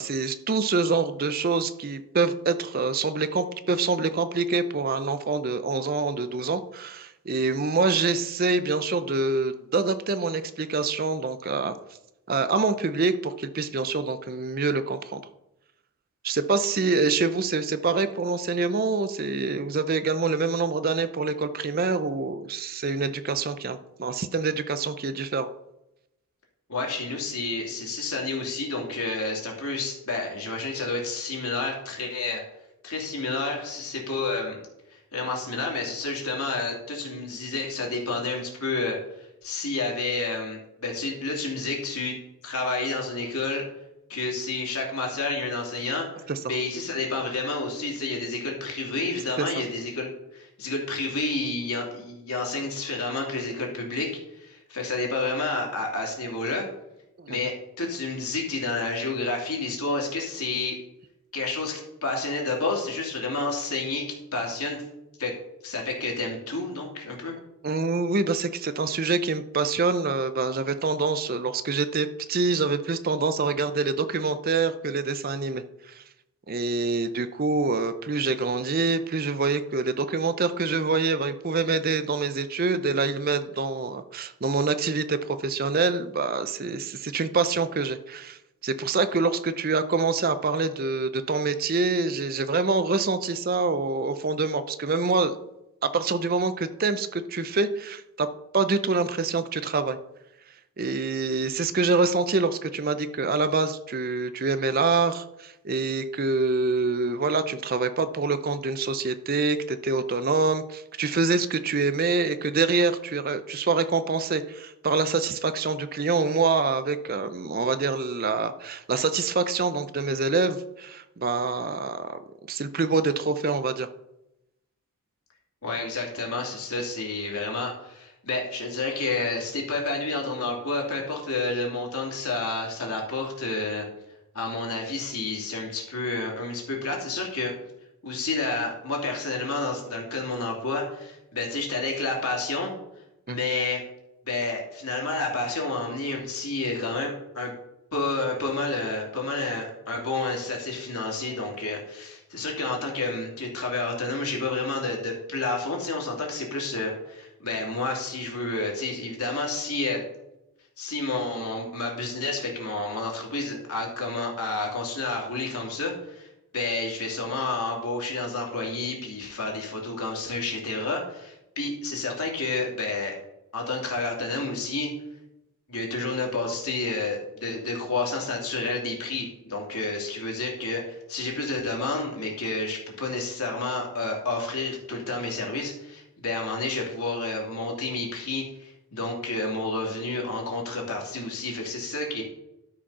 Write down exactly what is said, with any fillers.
C'est tout ce genre de choses qui peuvent être, heu, sembler com qui peuvent sembler compliquées pour un enfant de onze ans, de douze ans et moi j'essaie bien sûr de d'adapter mon explication donc à à à mon public pour qu'il puisse bien sûr donc mieux le comprendre. Je sais pas si, heu, chez vous c'est c'est pareil pour l'enseignement ou c'est vous avez également le même nombre d'années pour l'école primaire ou c'est une éducation qui a un système d'éducation qui est différent? Ouais, chez nous, c'est c'est six années aussi, donc euh, c'est un peu, ben, j'imagine que ça doit être similaire, très, très similaire, si c'est pas euh, vraiment similaire, mais c'est ça justement, euh, toi tu me disais que ça dépendait un petit peu euh, s'il y avait, euh, ben tu sais, là tu me disais que tu travaillais dans une école, que c'est chaque matière, il y a un enseignant, C'est ça, mais ici ça dépend vraiment aussi, tu sais, il y a des écoles privées, c'est évidemment, il y a ça. des écoles, les écoles privées, ils, en- ils enseignent différemment que les écoles publiques. Fait que ça dépend vraiment à, à- à ce niveau-là. Mmh. Mais toi, tu me disais que tu es dans la géographie, l'histoire. Est-ce que c'est quelque chose qui te passionnait de base? C'est juste vraiment enseigner qui te passionne? Fait que ça fait que tu aimes tout, donc, un peu? Mmh, oui, bah, c'est que c'est un sujet qui me passionne. Heu, bah, j'avais tendance, euh, lorsque j'étais petit, j'avais plus tendance à regarder les documentaires que les dessins animés et du coup, heu, plus j'ai grandi, plus je voyais que les documentaires que je voyais, bah, ils pouvaient m'aider dans mes études et là, ils m'aident dans, dans mon activité professionnelle. Bah, c'est c'est c'est une passion que j'ai. C'est pour ça que lorsque tu as commencé à parler de, de ton métier, j'ai j'ai vraiment ressenti ça au, au fond de moi. Parce que même moi, à partir du moment que tu aimes ce que tu fais, t'as pas du tout l'impression que tu travailles. Et c'est ce que j'ai ressenti lorsque tu m'as dit qu'à la base, tu, tu aimais l'art et que voilà, tu ne travailles pas pour le compte d'une société, que tu étais autonome, que tu faisais ce que tu aimais et que derrière, tu, ré- tu sois récompensé par la satisfaction du client ou moi avec, euh, on va dire, la, la satisfaction donc, de mes élèves. Bah, c'est le plus beau des trophées, on va dire. Ouais, exactement, c'est ça, c'est vraiment. Ben, je te dirais que si t'es pas épanoui dans ton emploi, peu importe le, le montant que ça, ça l'apporte, euh, à mon avis, c'est, c'est un petit peu, un petit peu plate. C'est sûr que aussi, la, moi personnellement, dans, dans le cas de mon emploi, ben, tu sais, j'étais allé avec la passion, mais ben, finalement, la passion m'a emmené un petit, euh, quand même, un pas, pas mal, euh, pas mal euh, un bon incitatif financier. Donc, euh, c'est sûr qu'en tant que, que travailleur autonome, j'ai pas vraiment de, de plafond. Tu sais, on s'entend que c'est plus, euh, ben moi, si je veux, euh, tu sais, évidemment, si, euh, si mon, mon- ma business fait que mon, mon entreprise a, comment, a continué à rouler comme ça, ben je vais sûrement embaucher des employés puis faire des photos comme ça, et cetera. Puis c'est certain que, ben, en tant que travailleur autonome aussi, il y a toujours une opacité euh, de, de croissance naturelle des prix. Donc, euh, ce qui veut dire que si j'ai plus de demandes, mais que je peux pas nécessairement euh, offrir tout le temps mes services, ben à un moment donné, je vais pouvoir euh, monter mes prix, donc euh, mon revenu en contrepartie aussi. Fait que c'est ça qui est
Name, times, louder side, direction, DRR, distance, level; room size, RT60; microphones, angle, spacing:
voice 1, 0.0-11.7 12.3-15.2 16.2-25.5 46.3-46.4 49.4-49.5 57.2-57.4 67.6-76.0 76.5-95.4 95.8-98.3 98.5-100.0 100.8-122.2 122.5-123.9 143.3-143.4, right 4 dB, 40° right, 12 dB, 0.6 m, -26 dB
voice 2, 26.7-32.4 32.8-34.6 34.9-42.1 42.4-43.7 44.1-54.1 54.4-56.7 57.3-60.8 61.3-64.1 64.3-64.8 65.2-65.4 65.6-67.3 125.6-133.9 134.3-137.5 138.0-142.7 143.3-143.8 144.3-147.5 147.9-160.0 160.8-166.3 166.5-173.1 173.5-174.9 175.7-192.2, left 3 dB, 85° left, 0 dB, 2.7 m, -30 dB
12.5 x 5.2 x 5.5 m, 0.89 s
head